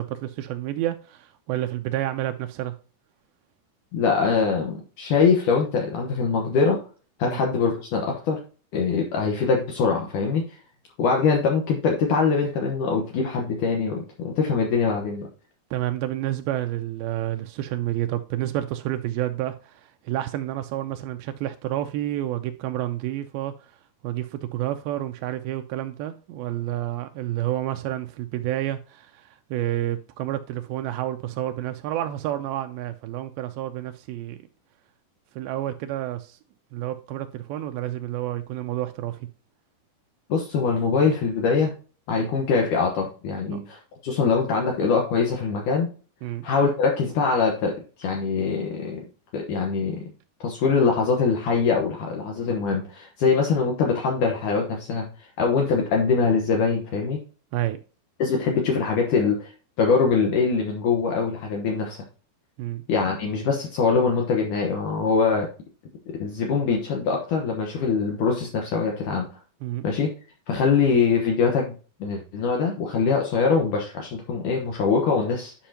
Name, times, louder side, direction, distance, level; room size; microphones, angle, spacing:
voice 1, 0.0-2.8 7.2-7.4 15.7-23.7 24.0-34.4 35.4-36.4 36.7-39.3 42.2-42.3 43.5-43.6 46.2-46.5 57.5-57.8 62.6-62.8 69.6-69.9, right 13 dB, 85° right, 2.4 m, -29 dB
voice 2, 3.9-6.8 7.2-8.4 8.7-10.6 11.0-15.3 40.3-41.7 42.1-45.9 46.4-49.0 49.3-50.0 50.4-57.2 58.2-62.0 62.9-65.5 66.1-69.3 69.8-70.1 70.5-71.7 72.0-75.5, left 5 dB, 65° left, 2.4 m, -23 dB
10.0 x 5.5 x 2.8 m
omnidirectional pair, 4.2 m